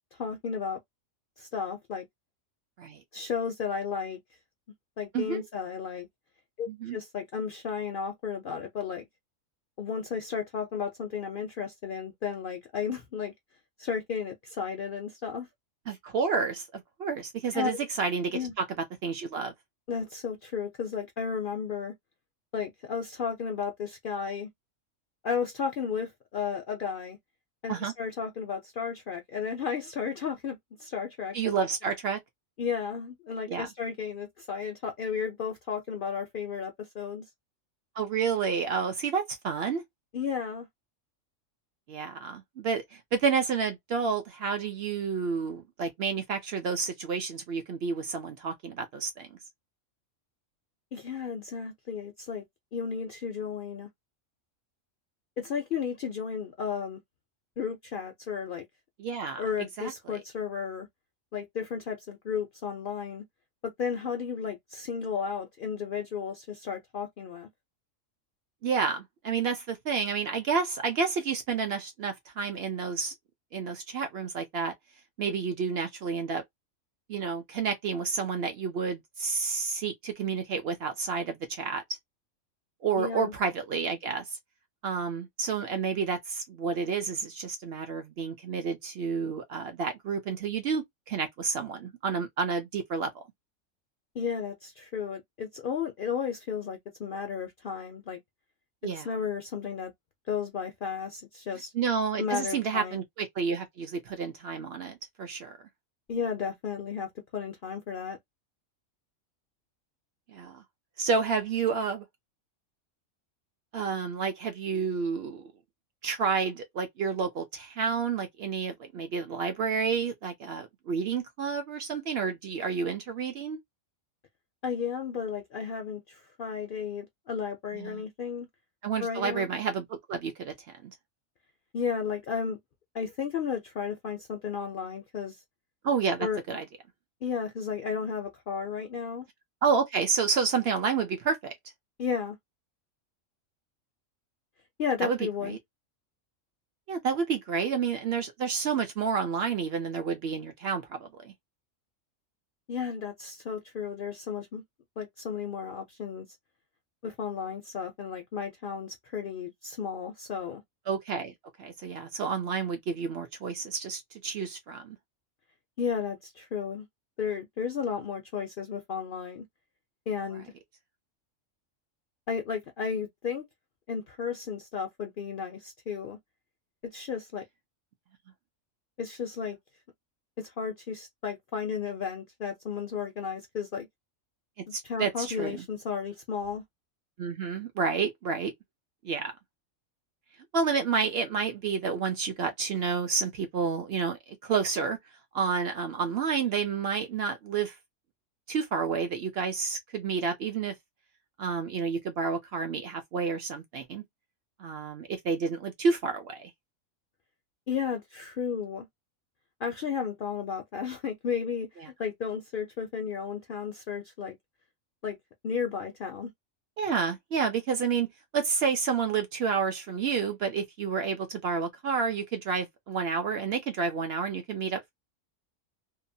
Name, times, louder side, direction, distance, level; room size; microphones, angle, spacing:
voice 1, 0.1-0.8 1.4-2.0 3.1-4.2 5.0-6.1 6.6-9.0 9.8-13.3 13.8-15.5 17.5-17.8 18.3-18.5 19.9-21.9 22.5-24.5 25.2-27.2 27.6-31.7 32.6-37.2 40.1-40.7 50.9-52.4 52.7-53.9 55.4-57.0 57.6-58.6 59.4-60.9 61.3-63.2 63.6-67.5 83.0-83.3 94.2-98.2 98.9-99.9 100.3-101.7 102.2-103.0 106.1-108.2 124.6-128.5 129.0-129.5 131.7-132.6 132.9-135.4 136.2-136.4 137.2-139.3 142.0-142.4 144.8-145.6 152.7-154.6 155.0-156.3 157.0-160.6 165.8-166.9 167.2-169.4 170.1-170.5 172.3-173.4 173.9-176.2 176.9-177.4 179.0-179.6 180.4-183.9 184.7-186.6 207.7-208.9 209.6-214.4 215.0-215.2 215.4-216.3, left 6 dB, 65° left, 0.5 m, -33 dB
voice 2, 5.1-5.4 6.7-7.0 15.9-18.6 19.0-19.5 27.7-27.9 31.3-32.2 33.5-33.7 38.0-39.8 41.9-49.3 59.0-59.4 59.8-59.9 68.6-73.1 73.5-74.7 75.2-76.4 77.1-81.8 82.8-84.4 84.8-93.2 98.8-99.1 101.7-105.6 110.3-110.6 111.0-112.0 113.7-115.5 116.0-123.6 127.7-128.0 128.8-130.5 130.8-130.9 135.8-136.6 139.6-141.5 145.0-145.6 146.9-151.3 160.9-165.0 184.7-185.6 187.2-188.5 189.0-189.3 190.5-195.0 195.3-197.7 198.5-200.7 201.4-204.0 204.6-206.5 216.8-218.1 218.3-224.9, right 5 dB, 60° right, 0.7 m, -30 dB
2.8 x 2.1 x 2.6 m
omnidirectional pair, 1.4 m